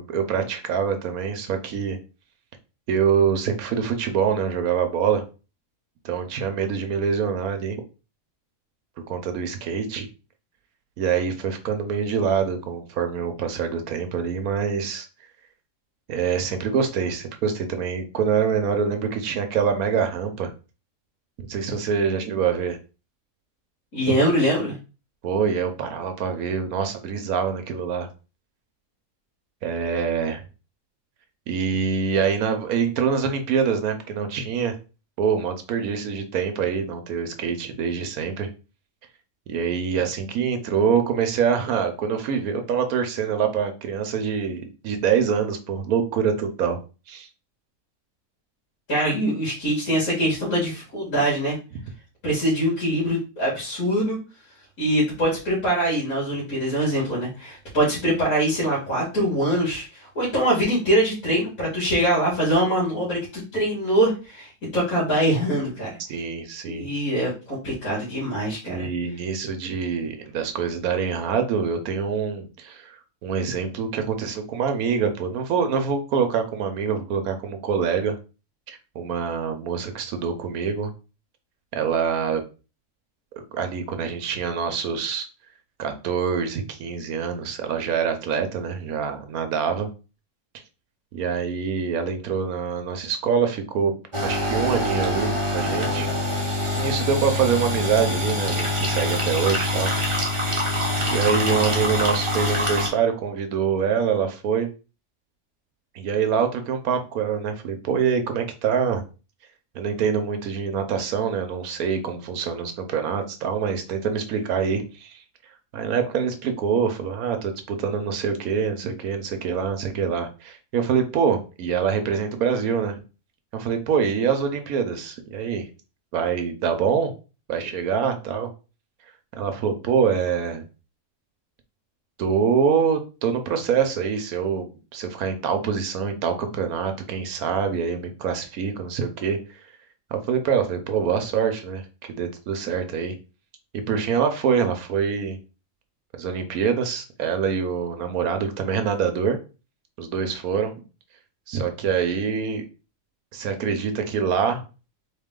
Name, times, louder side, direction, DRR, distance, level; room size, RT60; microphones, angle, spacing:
voice 1, 0.0-2.0 2.9-5.2 6.0-7.8 9.1-10.1 11.0-15.1 16.1-20.5 21.4-22.8 25.2-28.1 29.6-30.4 31.5-34.7 35.2-38.5 39.5-46.8 47.1-47.3 66.1-66.9 68.6-78.2 78.7-80.9 81.7-82.4 83.4-85.3 85.8-89.9 91.1-93.9 94.2-96.1 96.8-99.9 101.0-104.7 105.9-109.0 109.7-115.2 115.7-123.0 123.5-125.7 126.1-127.1 127.5-128.5 129.3-130.6 132.2-139.6 140.1-143.2 143.9-145.4 146.2-149.4 150.0-150.7 151.5-152.6 153.3-154.6, right 6 dB, 85° right, 7 dB, 1.3 m, -25 dB
voice 2, 23.9-24.7 48.9-51.6 52.2-54.2 54.8-65.9 66.6-68.9, right 1 dB, 80° left, -7 dB, 2.4 m, -23 dB
sound 1, 94.1-102.9, left 1 dB, 25° right, 1.0 m, -25 dB
4.0 x 3.3 x 3.7 m, 0.33 s
omnidirectional pair, 1.5 m